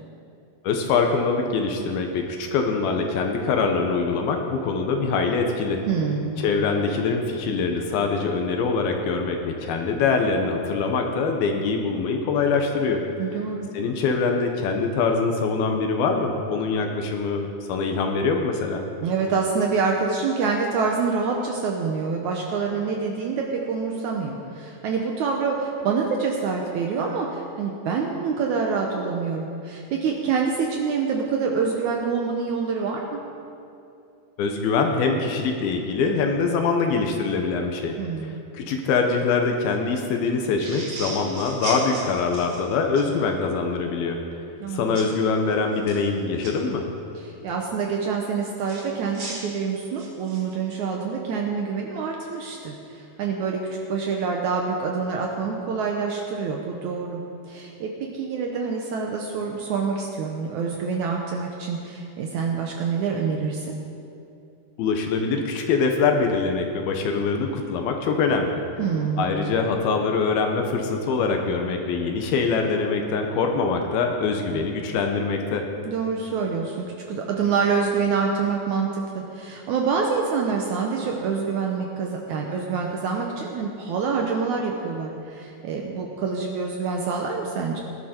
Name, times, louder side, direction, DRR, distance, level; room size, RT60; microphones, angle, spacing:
voice 1, 0.6-5.8 6.4-13.0 13.7-18.8 34.4-37.9 38.2-44.2 44.7-46.9 64.8-68.6 69.2-75.7, left 4 dB, 75° left, 3 dB, 2.7 m, -24 dB
voice 2, 5.9-6.4 13.2-13.7 19.0-33.2 38.0-38.4 44.6-44.9 47.2-63.8 68.8-69.3 75.9-87.8, right 5 dB, 80° right, 0 dB, 1.7 m, -26 dB
sound 1, 40.6-43.1 44.9-45.2 45.7-46.5 48.6-50.5, right 2 dB, 40° right, 2.9 m, -36 dB
18.5 x 11.0 x 4.4 m, 2.6 s
omnidirectional pair, 4.6 m